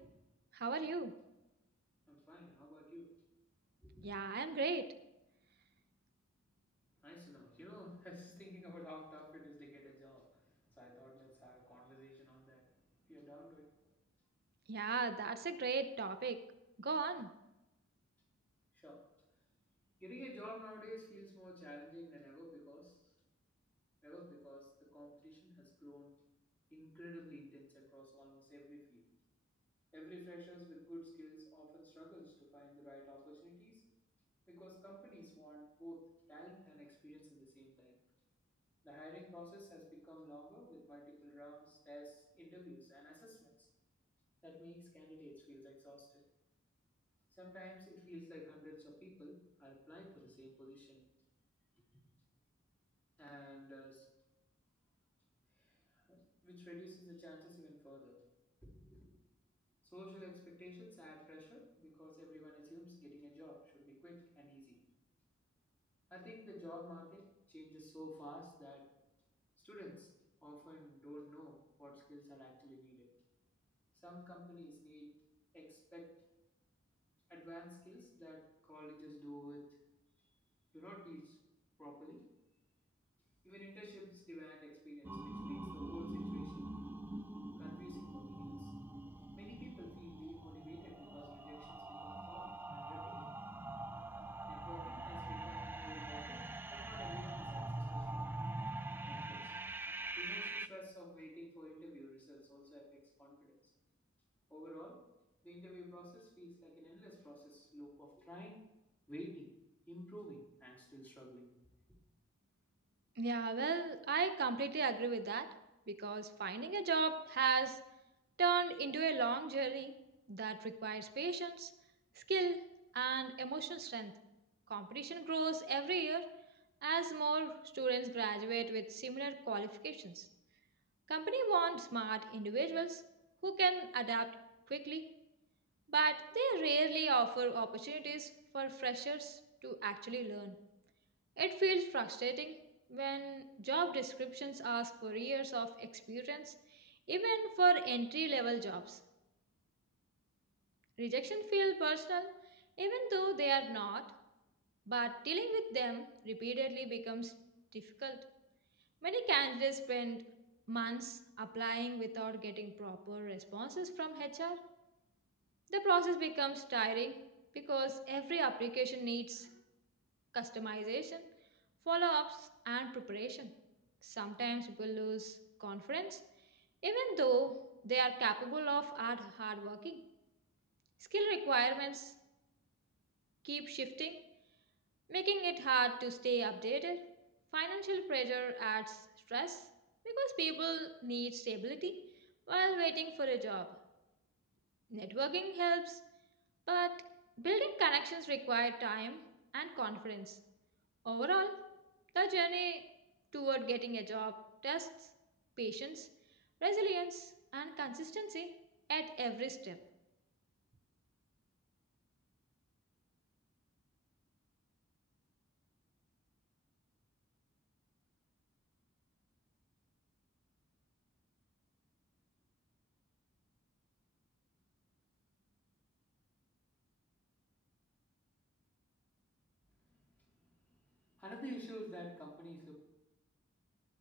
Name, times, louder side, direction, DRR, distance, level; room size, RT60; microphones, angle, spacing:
voice 1, 0.5-1.1 4.0-4.9 14.7-16.4 16.8-17.3 113.2-115.5 115.9-117.8 118.4-119.9 120.3-121.7 122.2-122.7 122.9-124.1 124.7-126.3 126.8-130.3 131.1-133.0 133.4-134.3 134.7-135.0 135.9-140.5 141.4-142.5 142.9-146.5 147.1-149.0 151.0-152.3 152.8-154.0 154.9-157.3 157.7-158.2 159.0-160.2 160.7-164.6 165.7-167.2 167.5-169.5 170.3-171.2 171.9-173.5 174.0-176.2 176.8-177.5 177.8-180.0 181.1-182.1 183.4-184.2 185.1-187.1 187.5-189.0 189.3-189.6 190.0-192.0 192.5-193.7 194.9-196.0 196.7-197.0 197.4-199.2 199.5-200.4 201.0-201.6 202.1-202.8 203.3-204.3 204.6-204.9 205.6-206.1 206.6-208.6 208.9-209.8, right 4 dB, 50° right, 10 dB, 0.8 m, -36 dB
voice 2, 2.1-3.2 3.8-4.1 7.0-12.8 13.1-13.7 18.7-19.0 20.0-23.1 24.0-26.1 26.7-29.1 29.9-33.8 34.5-38.0 38.8-43.7 44.4-46.2 47.3-51.0 53.2-54.1 55.6-58.2 58.6-59.2 59.8-64.8 66.1-68.9 69.6-70.1 70.4-73.1 74.0-75.1 75.5-76.1 77.3-79.8 80.7-81.4 81.8-82.3 83.4-86.6 87.6-88.7 89.3-93.4 94.5-96.4 96.7-98.4 99.0-99.5 100.2-103.7 104.5-105.0 105.4-108.6 109.1-109.5 109.9-111.5 229.8-232.7, equal, 10° left, -4 dB, 3.8 m, -53 dB
sound 1, 85.0-100.7, right 2 dB, 10° right, 0.4 m, -44 dB
18.5 x 7.3 x 4.7 m, 0.93 s
head